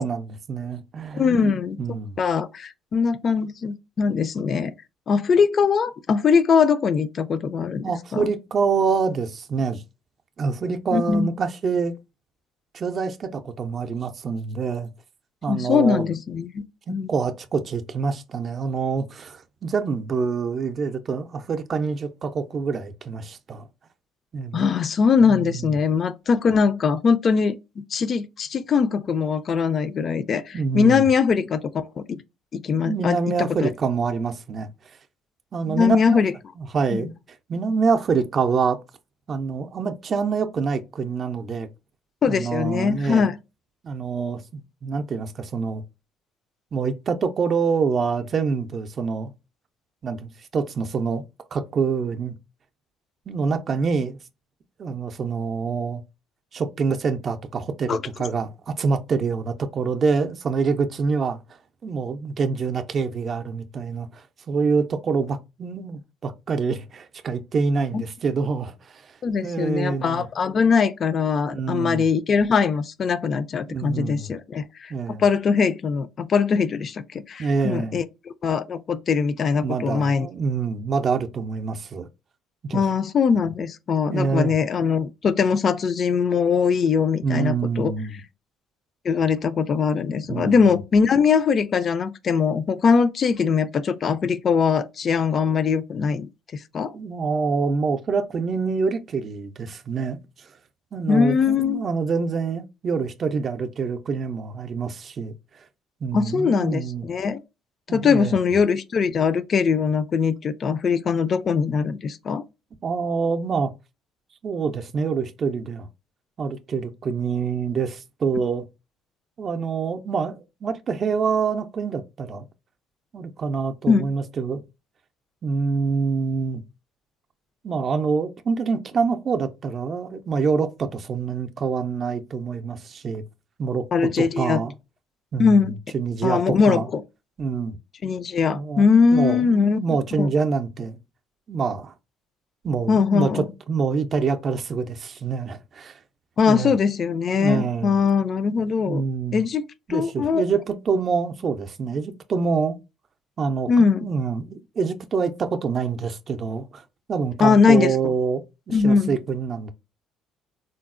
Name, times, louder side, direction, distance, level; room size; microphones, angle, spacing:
voice 1, 0.0-2.2 7.8-9.8 10.4-11.9 12.7-14.9 15.4-16.1 16.9-23.7 24.3-24.6 25.2-25.7 30.5-31.1 32.8-34.7 35.5-36.2 36.6-37.1 37.5-38.8 39.3-41.7 42.3-43.3 43.8-45.8 46.7-49.3 50.0-51.2 51.5-52.4 53.3-54.2 54.8-56.0 56.5-61.4 61.8-69.1 69.4-70.2 71.5-72.1 73.7-74.3 74.9-75.2 77.4-78.0 79.5-82.1 82.7-82.8 84.1-84.5 87.2-88.2 90.3-90.8 96.9-100.2 100.9-105.3 106.0-107.0 107.9-108.4 112.8-113.7 114.4-115.9 116.4-118.6 119.4-122.5 123.1-124.6 125.4-126.6 127.6-133.2 133.6-134.7 135.3-135.6 135.9-136.9 137.4-137.8 138.5-138.8 139.1-141.0 141.5-141.9 142.6-146.0 146.5-146.7 147.4-148.0 148.9-149.4 149.9-152.8 153.4-156.8 157.1-159.7, right 5 dB, 45° right, 0.4 m, -26 dB
voice 2, 1.1-1.8 2.2-4.7 5.1-8.3 10.9-11.3 15.5-17.1 24.5-27.6 27.9-32.2 32.5-33.7 35.7-36.3 36.9-37.1 42.2-43.3 57.9-58.0 67.9-68.0 69.2-78.0 78.4-80.3 82.7-87.9 89.0-96.3 96.7-96.9 101.1-101.8 106.1-107.4 107.9-112.4 123.9-124.1 133.9-134.6 135.4-135.8 136.2-137.0 138.0-140.3 142.9-143.5 146.4-149.0 149.3-149.6 149.9-150.4 153.7-154.1 157.4-157.9 158.7-159.2, left 5 dB, 45° left, 0.3 m, -21 dB
3.7 x 2.0 x 2.4 m
supercardioid pair, 75°, 0 cm